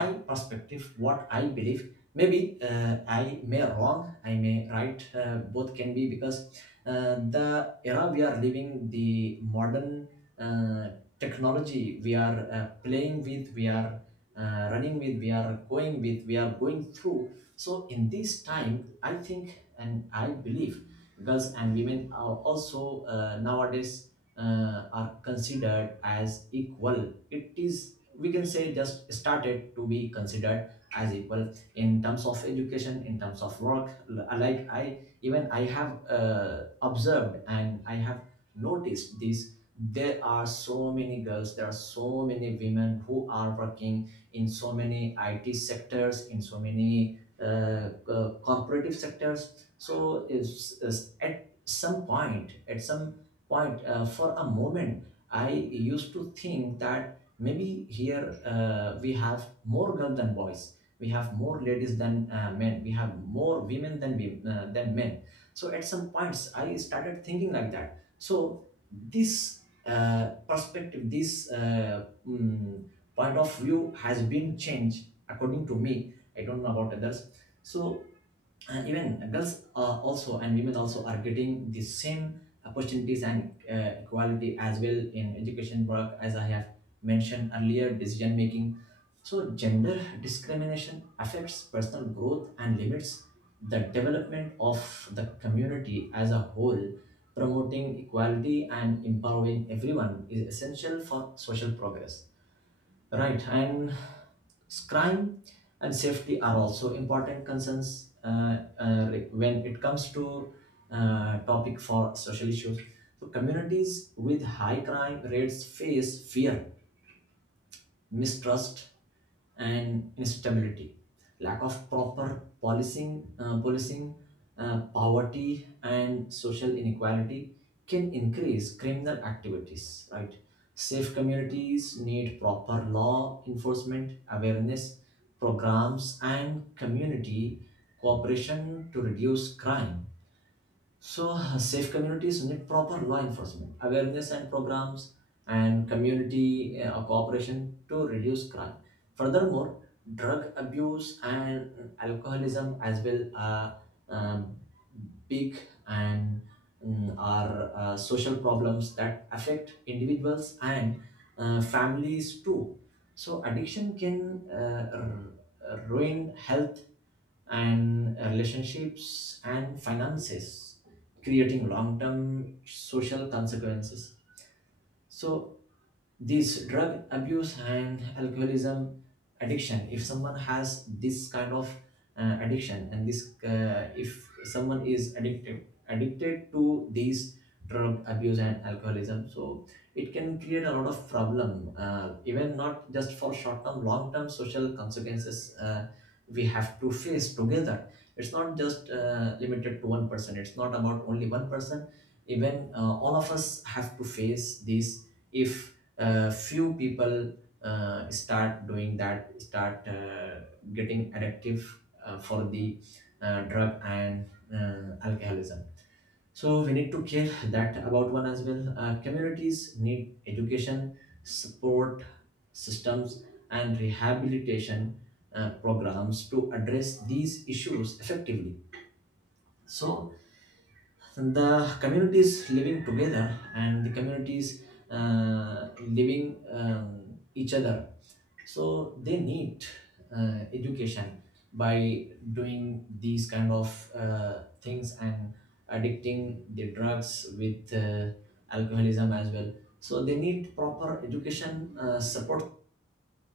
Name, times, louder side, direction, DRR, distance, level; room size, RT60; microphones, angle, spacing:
voice 1, 0.0-1.8 2.1-10.0 10.4-10.9 11.2-14.0 14.3-17.2 17.6-20.8 21.2-24.0 24.4-30.6 30.9-31.5 31.7-34.9 35.2-38.2 38.5-39.5 39.8-47.1 47.4-49.5 49.8-51.4 51.7-53.1 53.5-55.0 55.3-57.1 57.4-60.7 61.0-65.1 65.6-67.9 68.2-68.6 68.9-69.6 69.8-72.8 73.2-75.0 75.3-76.1 76.3-77.2 77.6-78.0 78.6-82.3 82.6-86.6 87.0-88.8 89.2-93.2 93.6-96.9 97.4-102.2 103.1-104.2 104.7-110.4 110.9-112.9 113.2-116.6 118.1-118.9 119.6-120.9 121.4-124.2 124.6-127.5 127.9-130.3 130.8-134.9 135.4-137.6 138.0-140.0 141.0-145.1 145.5-148.7 149.2-149.7 150.0-153.7 154.1-154.5 154.9-156.4 156.8-161.0 161.4-162.7 163.2-165.3 165.6-166.7 167.5-170.7 171.2-174.1 174.4-174.5 175.1-175.5 176.2-178.9 179.4-181.7 182.2-185.6 185.9-187.3 187.6-195.8 196.3-197.8 198.2-201.8 202.3-205.0 205.3-205.7 206.0-207.3 207.6-214.2 214.5-215.6 216.3-220.9 221.2-222.2 222.5-224.9 225.3-228.8 229.7-230.0 231.0-237.8 238.5-241.2 241.5-245.3 245.7-248.1 248.5-249.5 249.8-252.4, right 1 dB, 65° right, 2 dB, 1.5 m, -30 dB
5.9 x 5.2 x 6.4 m, 0.43 s
head